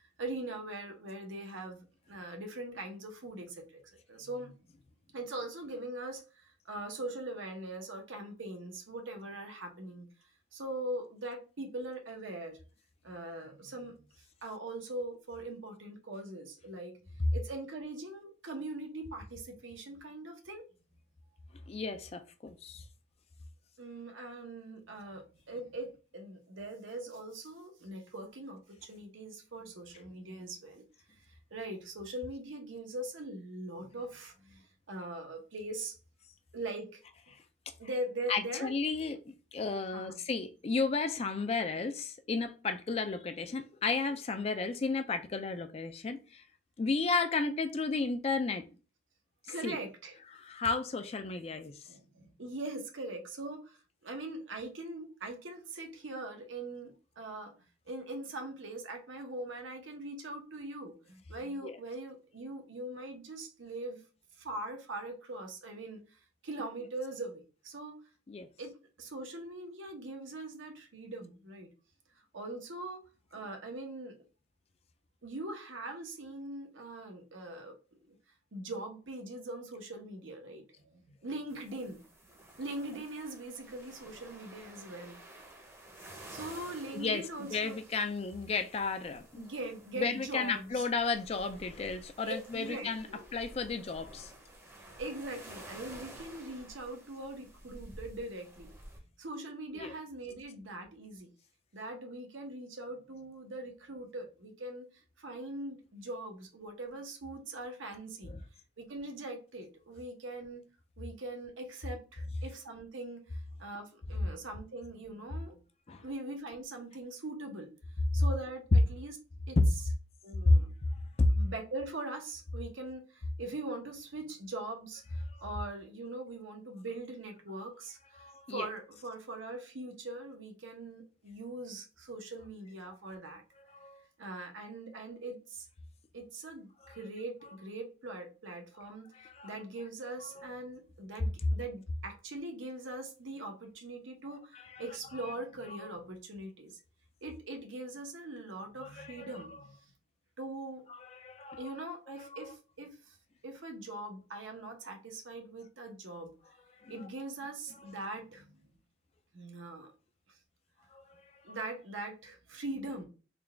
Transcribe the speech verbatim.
arena where where they have uh, different kinds of food, etc, etc. So it's also giving us uh, social awareness or campaigns whatever are happening, so that people are aware. Uh, some are also for important causes, like it's encouraging community participation kind of thing. Yes, of course. Mm, and uh, it, it there there's also networking opportunities for social media as well, right? Social media gives us a lot of uh, place, like there there there are. Actually, uh, Huh. see, you were somewhere else in a particular location. I have somewhere else in a particular location. We are connected through the internet. See Correct. how social media is. Yes, correct. So, I mean, I can I can sit here in uh in in some place at my home, and I can reach out to you where you where Yes. you you you might just live far far across. I mean, Yes. kilometers away. So, Yes. it social media gives us that freedom, right? Also, uh, I mean, you have seen uh, uh, job pages on social media, right? LinkedIn. LinkedIn is basically social media as well. So LinkedIn Yes, where we also can get our get where get we can upload jobs. our job details, or else where we can Exactly. apply for the jobs. Exactly. I mean, we can reach out to a recruiter directly. Social media Yes. has made it that easy that we can reach out to the recruiter. We can find jobs, whatever suits our fancy. We can reject it. We can we can accept if something uh, f- uh, something you know we, we find something suitable, so that at least it's mm, better for us. We can, if we want to switch jobs, or you know we want to build networks for Yes. for for our future, we can use social media for that. Uh, and and it's it's a great great plat- platform that gives us, and that that actually gives us the opportunity to explore career opportunities. It it gives us a lot of freedom to, you know, if if if if a job, I am not satisfied with a job, it gives us that uh, that that freedom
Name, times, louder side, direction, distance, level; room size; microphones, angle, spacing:
voice 1, 0.2-1.8 2.1-3.6 4.1-4.5 5.1-10.1 10.5-12.6 13.0-13.9 14.4-16.9 17.3-20.6 23.8-30.8 31.5-36.0 36.5-37.0 37.3-37.4 37.8-38.7 39.8-40.2 49.5-50.2 51.9-53.8 54.0-57.5 57.9-64.0 64.4-66.0 66.4-68.0 68.6-71.7 72.3-73.0 73.3-74.2 75.2-77.8 78.5-82.0 82.6-85.2 86.3-87.8 89.4-90.9 92.2-93.3 94.7-98.7 99.2-101.3 101.7-104.9 105.2-108.3 108.8-110.6 111.0-115.6 116.0-117.7 118.1-119.2 119.5-119.9 120.2-120.7 121.3-133.4 134.2-135.7 136.1-146.8 147.2-149.8 150.4-150.8 151.6-153.2 153.4-156.3 156.9-158.5 159.3-159.9 161.4-163.1, right 2 dB, 85° right, 0.9 m, -42 dB
voice 2, 21.7-22.9 38.3-46.4 46.8-48.6 49.6-49.8 50.3-51.9 61.6-61.7 68.3-68.5 86.9-89.5 90.0-94.3 99.7-99.9 108.2-108.3 115.9-116.0 119.6-119.7 120.5-120.6 121.2-121.3 125.3-125.4 128.2-128.7 133.7-134.0 139.1-139.6 140.2-140.3 144.5-144.8 145.7-145.8 148.8-149.4 150.9-151.8 152.2-152.5 156.8-157.1 157.7-157.9 160.9-161.0 161.5-161.6, left 3 dB, 30° left, 0.3 m, -33 dB
sound 1, 81.5-99.0, right 1 dB, 15° right, 0.7 m, -52 dB
3.8 x 2.3 x 3.3 m
head